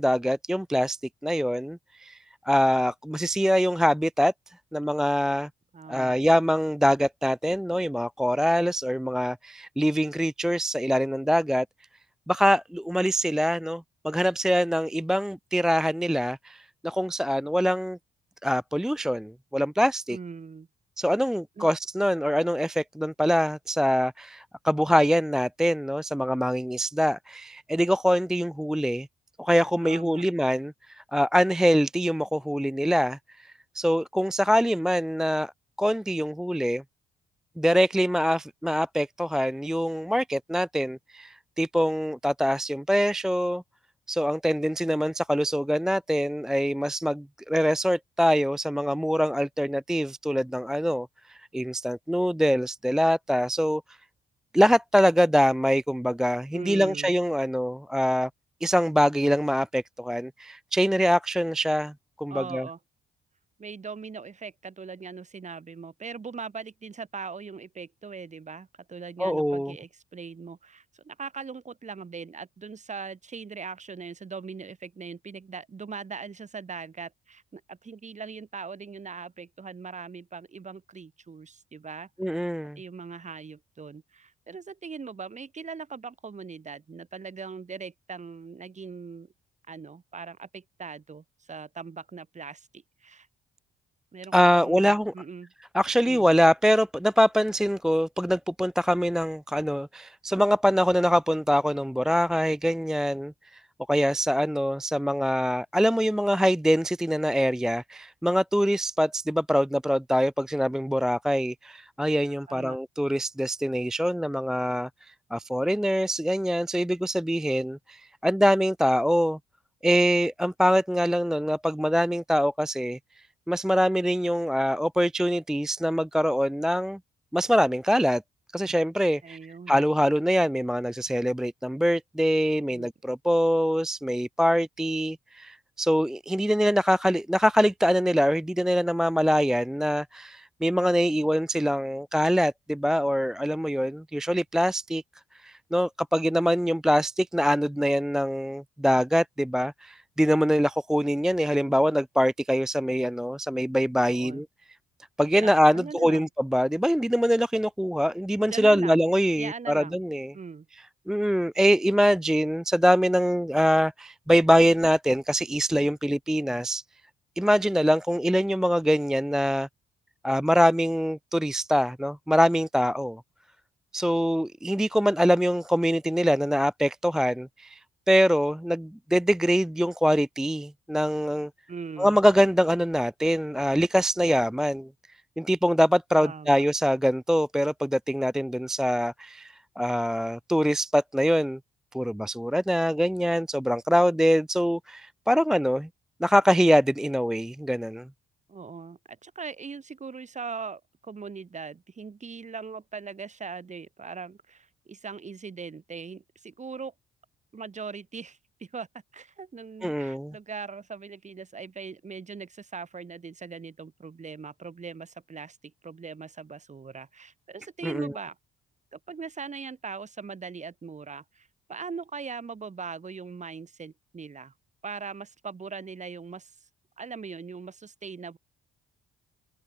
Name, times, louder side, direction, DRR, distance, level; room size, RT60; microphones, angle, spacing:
voice 1, 0.0-2.2 2.5-4.3 4.7-5.5 5.9-11.7 12.3-18.0 18.4-20.2 21.0-29.1 29.4-35.5 35.8-36.8 37.6-43.6 44.1-53.8 54.5-58.3 58.6-61.9 62.2-62.7 69.2-69.8 82.2-82.8 94.3-95.1 95.7-103.6 103.9-119.4 119.8-123.0 123.5-127.0 127.3-128.2 128.5-129.4 129.7-145.0 145.4-154.5 155.2-160.3 161.1-166.8 167.4-169.7 170.2-173.2 173.9-177.8 178.1-181.5 182.0-184.9 185.4-191.6 191.9-195.9 196.2-198.1 209.8-210.3 217.8-218.1, equal, 5° right, 0.4 m, -24 dB
voice 2, 5.7-6.1 20.1-20.7 21.6-21.7 29.8-30.2 56.5-57.1 62.3-62.8 63.6-82.1 82.7-89.3 89.7-93.3 94.1-95.5 96.0-96.3 112.5-112.8 129.2-129.8 132.7-132.9 154.1-154.4 155.4-156.3 158.5-159.1 159.4-160.0 160.3-160.7 181.7-182.2 186.2-186.6 198.5-206.9 207.5-208.9 209.1-218.4 218.9-224.5 224.8-226.5 227.0-228.4, right 5 dB, 35° right, 5.2 m, -40 dB
open air
cardioid pair, 90°, 20 cm